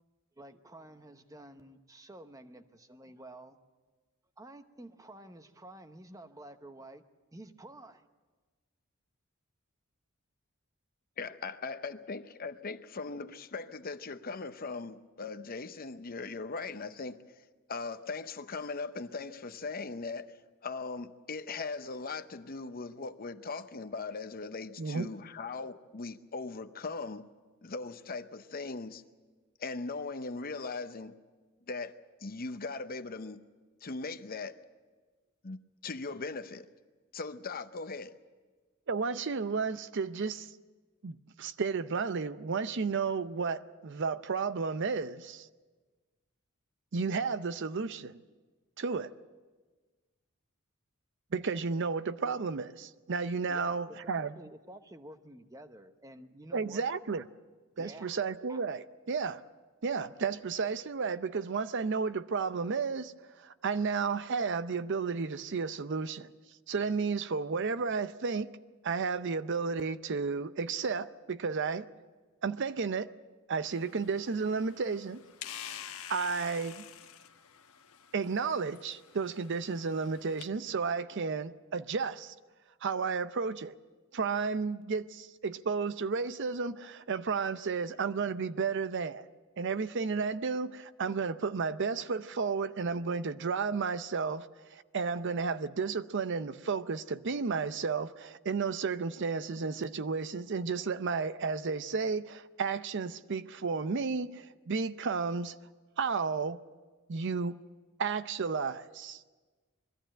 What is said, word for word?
like Prime has done so magnificently well. I think Prime is Prime. He's not black or white. He's Prime. Yeah, I, I think I think from the perspective that you're coming from, uh, Jason, you're you're right, and I think uh, thanks for coming up and thanks for saying that. Um, it has a lot to do with what we're talking about as it relates mm-hmm. to how we overcome those type of things, and knowing and realizing that you've got to be able to to make that to your benefit. So, Doc, go ahead. Once you once to just state it bluntly, once you know what the problem is, you have the solution to it because you know what the problem is. Now you now yeah, it's have actually, it's actually working together, and you know exactly. What? That's yeah. precisely right. Yeah, yeah, that's precisely right. Because once I know what the problem is, I now have the ability to see a solution. So that means for whatever I think, I have the ability to accept because I, I'm thinking it. I see the conditions and limitations. I acknowledge those conditions and limitations so I can adjust how I approach it. Prime gets exposed to racism, and Prime says, I'm going to be better than. And everything that I do, I'm going to put my best foot forward, and I'm going to drive myself, and I'm going to have the discipline and the focus to be myself in those circumstances and situations, and just let my, as they say, actions speak for me becomes how you actualize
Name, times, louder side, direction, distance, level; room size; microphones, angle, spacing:
voice 1, 0.4-3.6 4.4-7.0 7.3-8.0 53.5-56.9 57.8-58.2 58.5-58.6, right 1 dB, 15° right, 0.9 m, -50 dB
voice 2, 11.2-17.2 17.7-20.4 20.6-27.3 27.6-29.0 29.6-31.1 31.6-33.4 33.8-34.6 35.4-36.7 37.1-38.1, left 4 dB, 45° left, 0.7 m, -39 dB
voice 3, 24.8-25.1 38.9-40.5 41.0-45.5 46.9-48.2 48.8-49.1 51.3-54.4 56.5-57.2 57.8-59.4 59.8-63.1 63.4-66.3 66.7-68.5 68.8-71.9 72.4-73.1 73.5-75.2 75.5-75.8 76.1-76.9 78.1-82.3 82.8-83.7 84.1-89.3 89.6-105.6 106.0-106.6 107.1-107.6 108.0-109.2, right 5 dB, 55° right, 0.6 m, -32 dB
sound 1, 73.6-80.5, left 10 dB, 85° left, 1.1 m, -48 dB
22.0 x 14.5 x 8.9 m
head